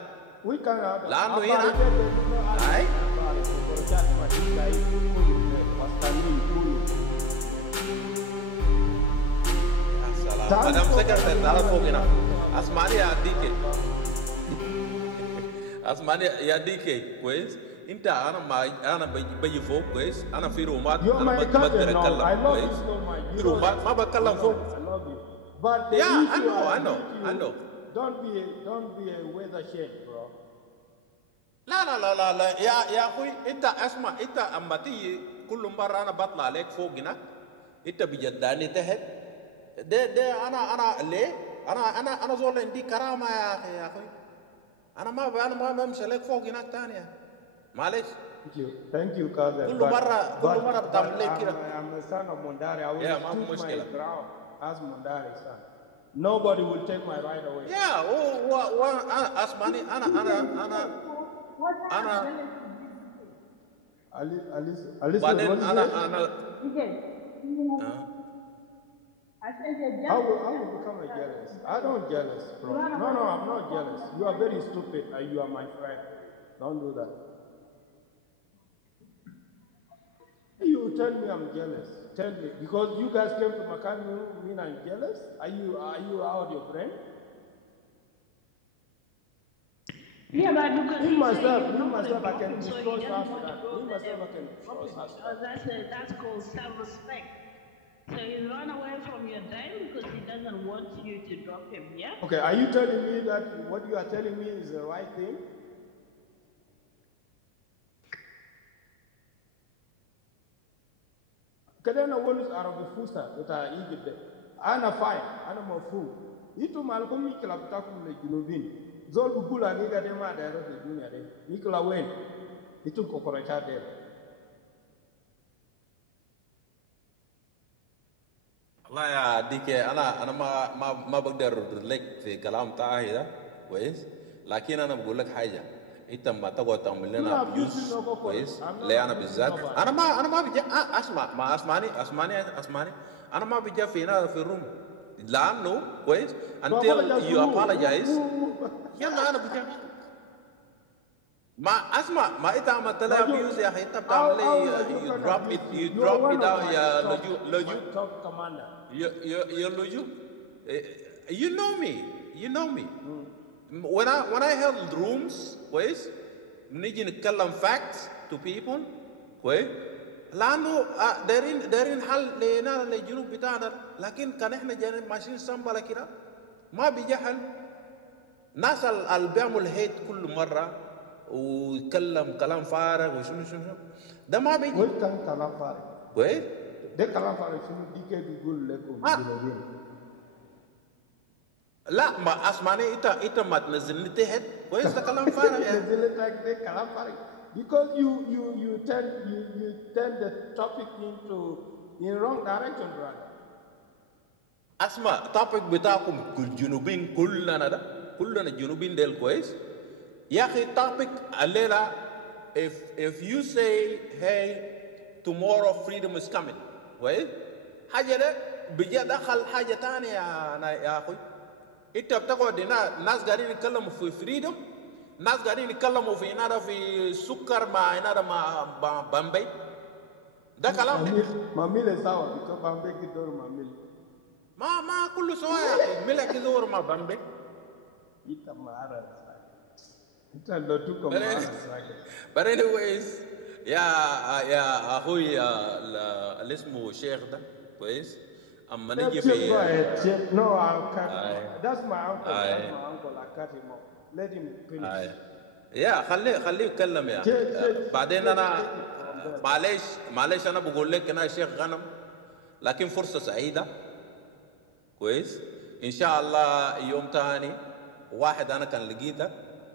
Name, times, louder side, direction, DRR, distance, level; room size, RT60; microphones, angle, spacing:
voice 1, 0.4-4.8 5.1-6.9 7.4-7.6 10.5-13.0 13.3-13.8 21.0-23.8 24.2-25.2 25.6-27.4 27.9-30.3 48.5-50.0 50.4-50.6 50.9-54.3 54.6-55.6 56.1-57.7 64.1-65.9 70.1-76.0 76.6-77.1 80.6-81.9 82.2-87.0 91.0-95.3 102.2-105.4 111.8-114.2 114.6-116.1 116.6-118.7 119.1-122.1 122.8-123.8 137.2-139.8 146.7-148.7 149.0-149.6 153.1-153.4 154.1-157.2 157.6-158.7 163.0-163.3 184.7-185.8 186.9-189.6 194.8-197.2 197.5-201.6 202.0-203.3 230.7-231.3 231.5-233.7 235.5-236.3 238.3-239.4 239.8-239.9 240.3-242.1 249.0-253.8 254.1-255.2 257.2-257.8 258.2-258.7 259.0-259.6, left 7 dB, 85° left, 7 dB, 1.2 m, -29 dB
voice 2, 1.1-1.7 2.5-2.9 9.9-12.0 12.5-13.5 14.5-14.6 15.6-17.5 17.9-22.7 23.4-24.7 25.9-27.5 31.7-35.2 35.5-37.2 38.0-39.0 39.8-41.3 41.6-44.1 45.0-47.1 47.7-48.1 49.7-51.5 53.0-53.8 57.7-60.9 61.9-62.3 65.2-66.3 67.8-68.0 128.9-133.3 133.7-134.0 134.5-135.6 136.1-137.8 138.3-142.9 143.3-144.7 145.2-146.3 146.6-148.1 149.0-149.9 151.6-157.9 158.9-160.1 160.7-162.0 162.3-162.9 163.7-166.1 166.7-168.9 169.4-169.7 170.3-176.1 176.7-177.4 178.5-180.7 181.3-183.8 184.3-184.8 186.2-186.4 189.0-189.2 191.9-194.4 194.7-195.8 204.8-207.8 208.2-209.5 210.3-211.9 212.6-214.6 215.2-216.6 217.0-217.3 217.9-218.3 218.7-221.2 221.9-224.6 225.2-229.5 230.6-231.1 234.6-237.2 241.1-241.5 242.1-243.1 243.5-247.4 247.8-248.1 248.7-250.1 251.1-251.5 252.2-252.7 254.8-255.1 255.7-257.3 257.5-257.7 257.9-261.9 262.6-263.7 265.0-265.4 265.8-267.6 268.1-269.3, right 11 dB, 75° right, 12 dB, 2.0 m, -27 dB
sound 1, 1.7-15.6, left 1 dB, 25° left, 1.0 m, -24 dB
sound 2, 19.0-24.5, left 1 dB, 5° left, 4.5 m, -35 dB
voice 3, 59.6-61.3 61.6-63.3 66.6-67.1 67.4-68.0 69.4-72.2 72.6-74.6 75.2-75.5 75.8-76.3 79.3-79.4 90.0-97.2 98.1-102.2 108.1-108.2, left 5 dB, 65° left, 6 dB, 1.5 m, -33 dB
17.0 x 16.5 x 10.0 m, 2.6 s
omnidirectional pair, 3.4 m